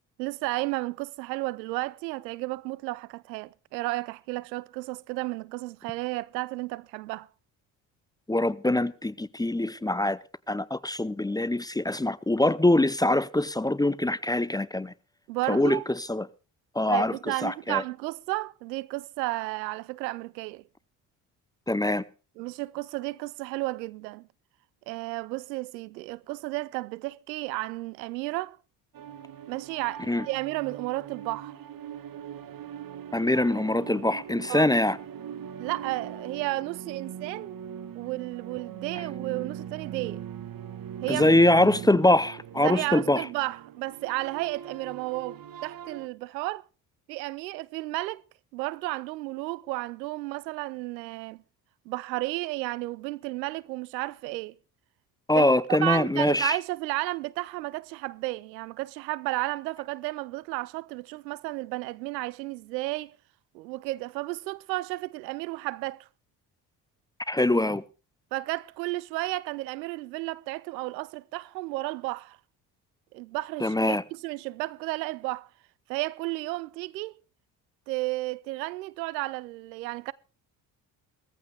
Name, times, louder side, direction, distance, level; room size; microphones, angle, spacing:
voice 1, 0.2-7.3 15.3-15.8 16.9-20.6 22.4-24.3 24.9-28.6 29.5-31.6 34.5-34.7 35.6-37.6 37.9-40.2 41.0-41.4 42.6-46.7 47.1-48.2 48.5-51.4 51.9-54.6 55.3-63.2 63.5-66.1 68.3-72.4 73.1-75.5 75.9-77.2 77.9-80.1, right 20 dB, 85° right, 0.6 m, -33 dB
voice 2, 8.3-10.2 10.5-14.9 15.5-16.3 16.7-17.1 17.4-17.8 21.7-22.0 30.1-30.2 33.1-35.0 41.1-43.2 55.3-56.6 67.3-67.8 73.6-74.0, left 1 dB, 10° left, 0.6 m, -23 dB
Drama Alone on the tundra - atmo orchestral - drama sad mood, 28.9-46.1, right 9 dB, 45° right, 1.2 m, -41 dB
17.5 x 14.5 x 3.4 m
hypercardioid pair, 55°, 49 cm